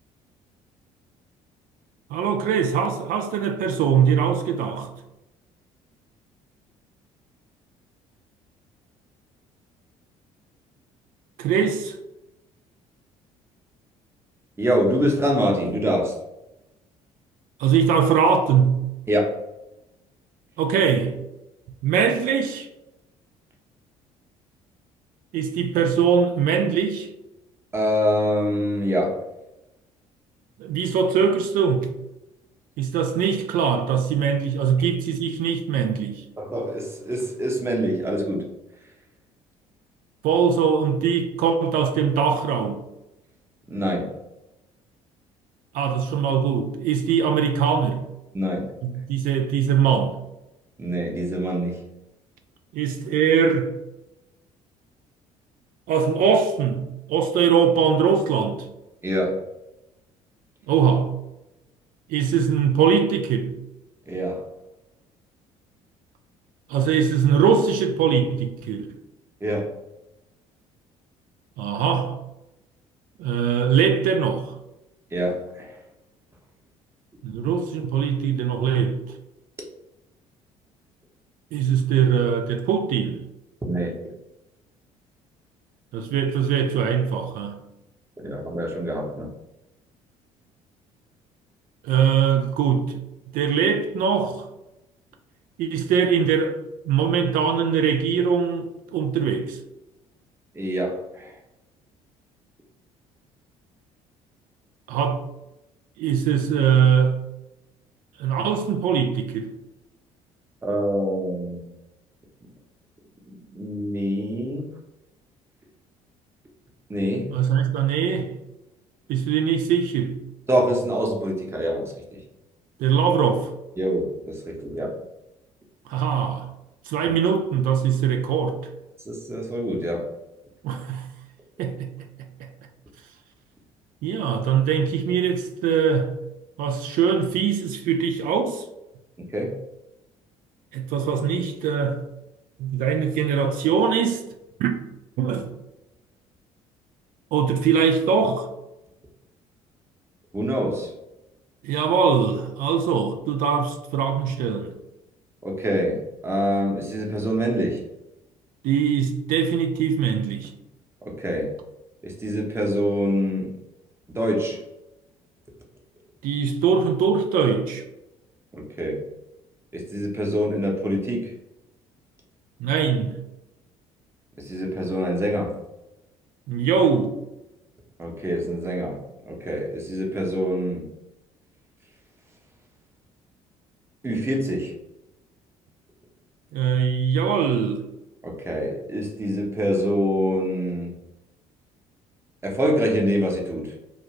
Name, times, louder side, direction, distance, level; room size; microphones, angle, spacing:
voice 1, 2.1-4.9 11.4-12.0 17.6-18.9 20.6-21.2 21.8-22.7 25.3-27.1 30.6-31.9 32.8-36.2 40.2-42.8 45.7-48.1 48.8-50.2 52.7-53.8 55.9-58.7 60.7-61.2 62.1-63.6 66.7-68.9 71.6-72.2 73.2-74.5 77.2-79.0 81.5-83.2 85.9-87.6 91.8-93.0 93.3-94.5 95.6-96.6 96.9-99.6 104.9-105.2 106.0-107.2 108.2-109.5 117.3-118.4 119.1-120.2 122.8-123.5 125.9-126.5 126.9-128.6 130.6-131.1 131.6-132.5 134.0-136.2 136.6-138.6 140.7-142.1 142.6-144.2 144.6-144.8 145.2-145.5 147.3-148.5 151.6-154.7 158.6-160.5 166.2-167.8 172.6-173.2 176.5-177.1 186.5-187.8, right 7 dB, 55° right, 0.4 m, -22 dB
voice 2, 14.6-16.1 19.1-19.3 27.7-29.2 36.4-38.5 43.7-44.1 48.3-48.7 50.8-51.8 59.0-59.4 64.1-64.4 69.4-69.7 75.1-75.8 83.6-84.0 88.2-89.3 100.5-101.4 110.6-111.7 113.3-114.7 116.9-117.3 120.5-122.2 123.8-124.9 129.0-130.1 139.2-139.6 150.3-150.9 155.4-157.8 161.0-161.5 162.0-163.5 164.1-164.6 168.5-169.0 169.7-171.3 174.4-175.6 178.0-180.9 184.0-184.7 188.2-191.0 192.4-193.8, equal, 15° right, 0.8 m, -25 dB
2.4 x 2.3 x 3.1 m
figure-of-eight pair, 55°, 17 cm